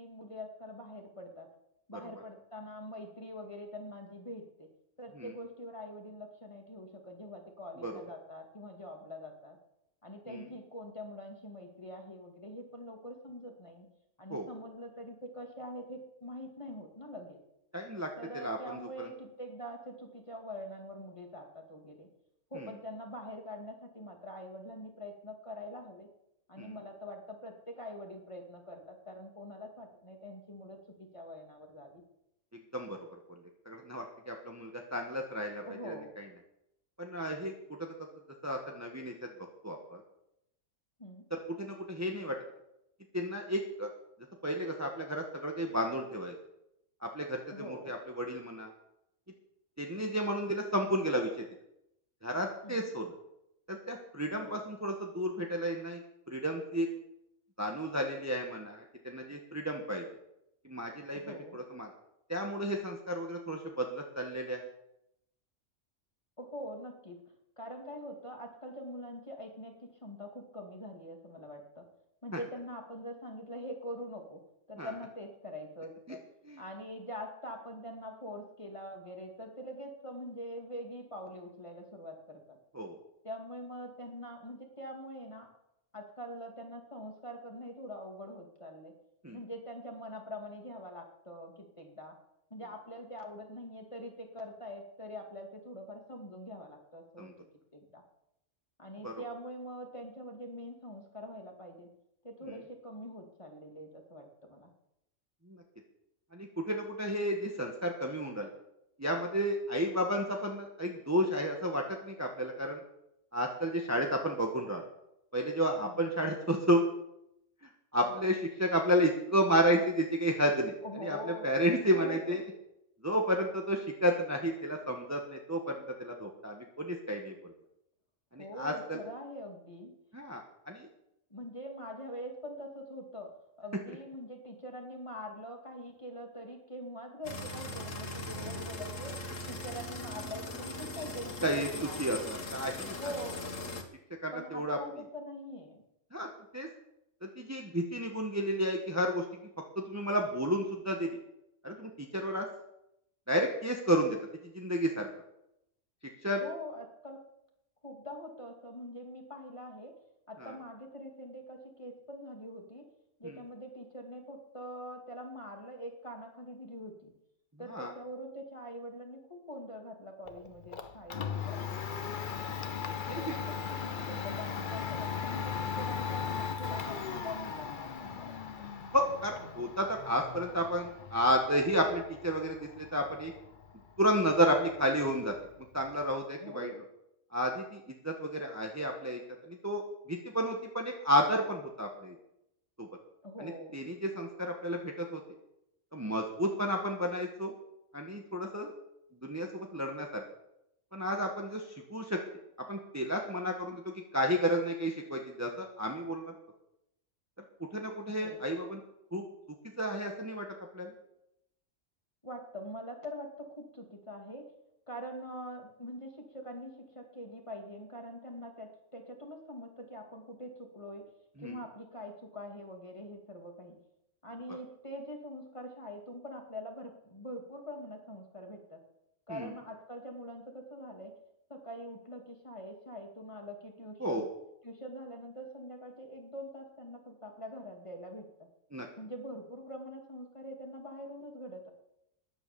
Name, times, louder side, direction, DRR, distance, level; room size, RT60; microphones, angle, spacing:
voice 1, 0.0-1.5 1.9-4.7 5.0-9.6 10.0-13.9 14.2-17.4 18.2-22.1 22.5-26.1 26.5-32.0 35.6-36.1 41.0-41.2 47.5-47.9 52.6-52.9 54.3-54.6 61.1-61.6 66.4-67.2 67.6-71.9 72.2-74.4 74.7-76.2 76.6-82.6 83.2-85.5 85.9-88.9 89.3-92.1 92.5-97.3 97.7-98.0 98.8-101.9 102.2-104.7 115.8-116.1 118.1-118.3 120.8-121.5 121.9-122.4 128.4-129.9 131.3-139.2 139.5-142.0 142.9-143.3 144.3-145.8 156.4-157.2 157.8-159.9 160.3-162.8 163.2-167.1 167.6-171.8 173.1-178.4 186.4-186.8 193.2-193.7 203.5-203.8 208.1-208.4 212.2-214.5 214.9-221.0 221.4-223.8 224.2-228.8 229.3-231.1 231.5-234.3 234.6-238.5 239.0-241.7, equal, 25° left, 2 dB, 2.8 m, -44 dB
voice 2, 17.7-18.6 19.0-19.1 26.6-26.7 32.7-33.2 33.6-36.2 37.0-37.9 38.4-39.3 39.6-40.0 41.3-42.4 43.1-43.9 44.4-46.3 47.0-48.7 49.8-51.4 52.2-53.1 53.7-56.0 56.3-56.9 57.6-60.0 60.6-61.9 62.3-64.6 72.3-72.4 74.8-74.9 76.1-76.2 76.5-76.6 82.7-83.0 89.2-89.4 97.2-97.3 99.0-99.1 105.5-105.6 106.3-108.5 109.0-112.8 113.3-114.8 115.3-116.9 117.9-120.7 121.0-122.4 123.0-127.5 128.3-129.0 130.1-130.9 138.3-138.5 141.4-141.7 142.0-143.1 144.2-144.8 146.1-146.3 146.5-146.7 147.2-149.3 149.7-151.2 151.6-152.5 153.3-154.2 154.5-155.1 156.2-156.4 160.4-160.5 163.2-163.4 167.7-167.9 173.1-173.3 178.9-183.3 184.0-185.3 185.7-186.7 187.3-189.2 189.5-192.1 192.8-192.9 193.4-195.2 195.9-197.5 197.9-198.7 199.2-200.2 200.9-202.2 202.7-206.3 207.7-208.8 209.1-209.2 209.8-210.5 210.7-210.9 221.4-221.6 229.3-229.5 234.0-234.3 238.7-238.9, equal, 15° right, 2 dB, 1.5 m, -32 dB
sound 1, 137.2-143.8, left 2 dB, 85° left, 2.0 m, -40 dB
Domestic sounds home sounds, 170.3-186.1, left 6 dB, 45° left, 0.9 m, -38 dB
15.5 x 10.5 x 7.0 m, 0.81 s
omnidirectional pair, 1.3 m